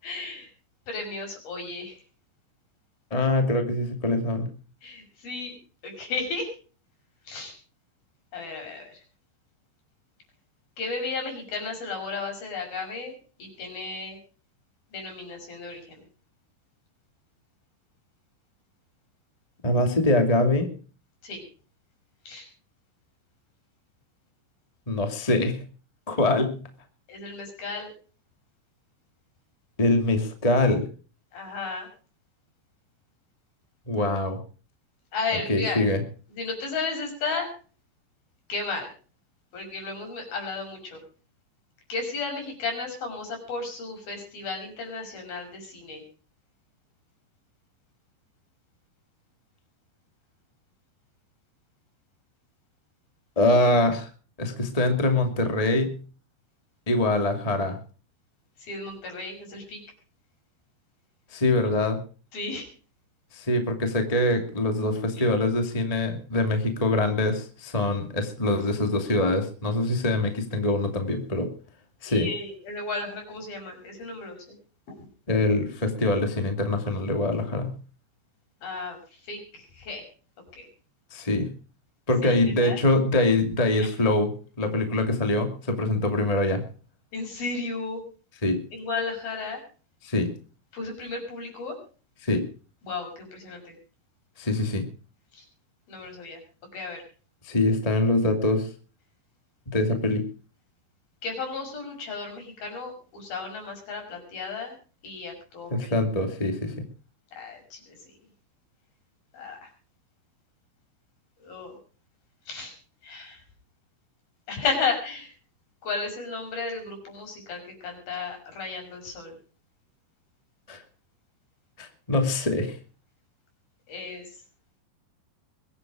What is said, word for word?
Premios, oye. Ah, creo que sí sé cuáles son. Sí, ok. A ver, a ver, a ver. ¿Qué bebida mexicana se elabora a base de agave y tiene denominación de origen? A base de agave, Sí, no sé. ¿Cuál? es el mezcal. El mezcal. Ajá. Wow. A Ok, ver, mira, sigue. si no te sabes esta, qué mal, porque lo hemos me- hablado mucho. ¿Qué ciudad mexicana es famosa por su Festival Internacional de Cine? Ah, es que está entre Monterrey y Guadalajara. Sí, es Monterrey, es el F I C. Sí, ¿verdad? Sí, Sí, porque sé que los dos festivales de cine de México grandes son es- los de esas dos ciudades. No sé si C D M X tenga uno también, pero sí, y el de Guadalajara, ¿cómo se llama? Ese no me lo sé. el Festival de Cine Internacional de Guadalajara. Ah, F I C G, ok. Sí, porque Sí, ahí, de ¿verdad? hecho, de ahí, de ahí es Flow, la película que salió, se presentó primero allá. ¿En serio? Sí, ¿En Guadalajara sí, fue su primer público? sí, Wow, qué impresionante. sí, sí, sí. No me lo sabía. Ok, a ver. Sí, están los datos de esa peli. ¿Qué famoso luchador mexicano usaba una máscara plateada y actuó en Exacto, películas? sí, sí, sí. Ah, chile, sí. Ah, oh. ¿Cuál es el nombre del grupo musical que canta Rayando el Sol? No sé. Es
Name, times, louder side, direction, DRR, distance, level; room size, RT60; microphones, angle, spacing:
voice 1, 0.0-0.5 0.9-2.0 4.8-5.6 5.8-6.5 7.3-7.6 8.3-9.0 10.8-13.1 13.4-14.2 14.9-16.0 21.2-21.4 22.3-22.5 27.1-27.9 31.3-31.9 35.1-35.8 36.3-37.5 38.5-38.9 39.5-41.0 41.9-46.0 58.6-59.8 62.3-62.7 65.2-65.3 72.1-74.6 74.9-75.1 78.6-79.0 79.3-80.0 80.5-80.7 82.2-82.8 83.8-83.9 87.1-88.0 88.7-89.6 90.7-91.8 92.8-93.8 95.3-95.4 95.9-96.4 96.7-97.0 101.2-104.8 105.0-105.9 107.4-108.0 109.3-109.7 111.4-111.8 112.5-112.7 113.0-113.4 114.5-115.3 115.8-119.3 123.9-124.3, left 4 dB, 55° left, 3 dB, 7.7 m, -34 dB
voice 2, 3.1-4.5 19.6-20.7 24.9-25.6 26.1-26.7 29.8-30.9 33.9-34.4 35.5-36.0 53.3-54.1 54.4-56.0 56.9-57.8 61.3-62.0 63.3-71.5 72.0-72.3 75.3-77.8 81.1-81.5 82.1-86.6 88.4-88.6 90.0-90.3 92.2-92.5 94.4-94.9 97.4-98.7 99.6-100.3 105.7-106.7 120.7-120.8 121.8-122.8, left 2 dB, 15° left, 5 dB, 1.4 m, -24 dB
23.0 x 9.8 x 5.0 m, 0.39 s
omnidirectional pair, 5.1 m